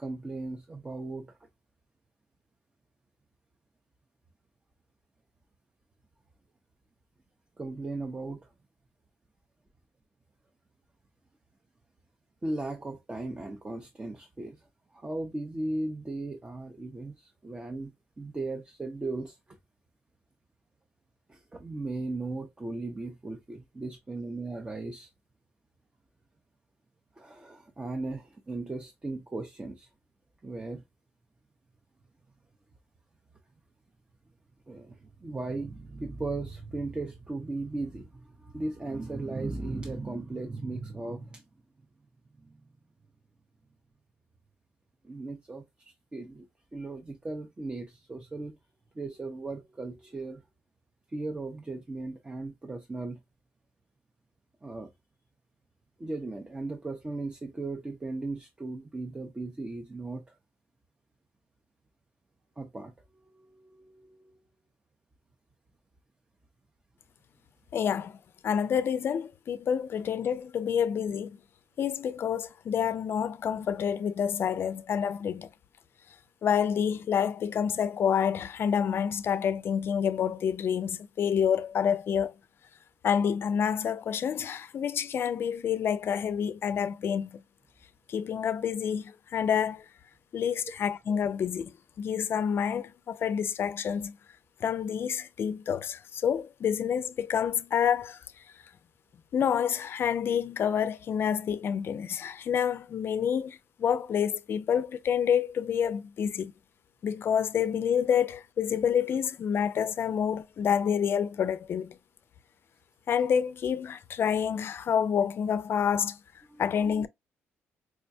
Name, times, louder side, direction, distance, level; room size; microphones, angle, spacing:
voice 1, 0.0-1.4 7.6-8.5 12.4-14.6 14.9-19.6 21.3-25.1 27.2-29.9 30.4-30.8 34.7-41.4 42.4-42.6 45.0-46.5 46.7-48.6 49.0-50.4 51.1-53.2 54.6-54.9 56.0-60.4 62.6-62.9 63.3-64.3 116.5-116.8, right 2 dB, 20° right, 0.6 m, -37 dB
voice 2, 67.7-71.4 71.8-75.5 76.4-82.3 83.0-87.4 88.1-89.8 90.3-94.2 94.6-98.2 99.3-106.5 107.0-112.0 113.1-116.2 116.6-117.1, left 8 dB, 55° left, 0.4 m, -28 dB
4.7 x 2.1 x 2.6 m
cardioid pair, 85°, 5 cm